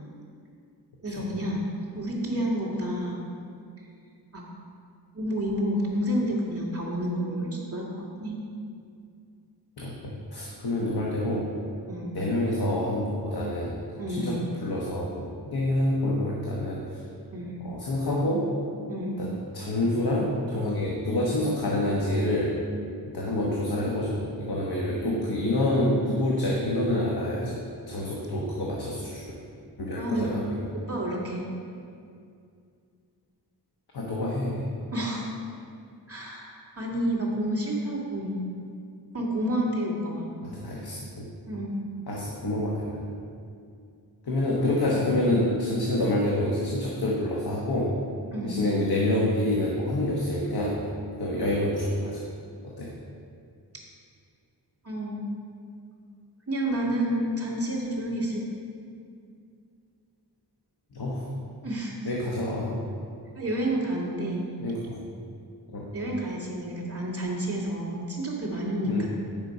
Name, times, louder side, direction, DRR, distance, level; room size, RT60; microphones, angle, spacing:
voice 1, 1.0-1.6 1.9-3.2 4.3-4.5 5.1-8.4 11.9-12.2 14.0-14.4 17.3-17.6 18.9-19.2 30.0-30.3 30.7-31.5 34.9-35.3 36.1-38.5 39.1-40.3 41.5-41.7 48.3-48.6 54.8-55.3 56.5-58.6 61.6-61.9 63.4-64.5 65.9-69.1, right 1 dB, 35° right, -4 dB, 2.1 m, -29 dB
voice 2, 9.8-11.5 12.1-13.8 14.1-17.0 17.6-18.5 19.2-22.6 23.1-29.2 29.8-30.6 33.9-34.7 40.4-41.3 42.1-43.0 44.2-48.0 48.4-50.9 51.2-52.2 52.6-52.9 60.9-61.3 62.0-62.8 64.6-65.0 65.7-65.9 68.8-69.1, left 1 dB, 70° left, -3 dB, 1.2 m, -27 dB
9.7 x 5.3 x 5.3 m, 2.4 s
wide cardioid pair, 75°, 40 cm